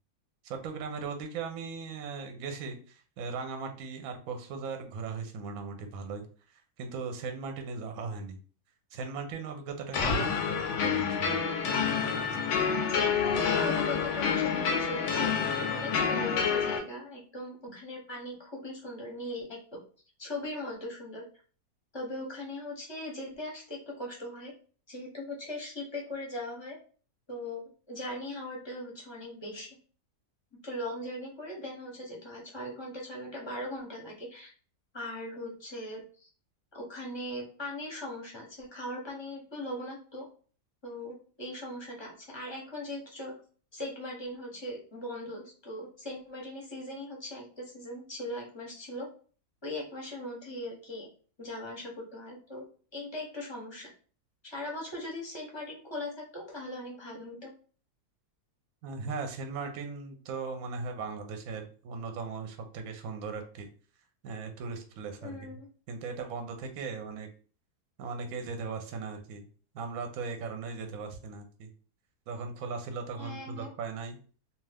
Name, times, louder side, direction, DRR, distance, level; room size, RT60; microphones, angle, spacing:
voice 1, 0.4-8.4 8.9-11.4 12.0-12.4 58.8-63.7 64.2-65.6 65.9-67.3 68.0-69.4 69.7-71.7 72.3-74.2, right 4 dB, 65° right, 5 dB, 1.0 m, -38 dB
sound 1, 9.9-16.8, left 6 dB, 65° left, 0.7 m, -28 dB
voice 2, 12.9-19.8 20.2-21.3 21.9-24.5 24.9-26.8 27.3-29.8 30.6-34.5 34.9-36.3 36.7-40.3 40.8-43.3 43.7-49.1 49.6-51.1 51.4-52.6 52.9-53.9 54.4-57.5 65.2-65.7 73.2-73.7, left 1 dB, 25° left, -2 dB, 0.7 m, -39 dB
2.7 x 2.4 x 3.3 m, 0.40 s
omnidirectional pair, 1.7 m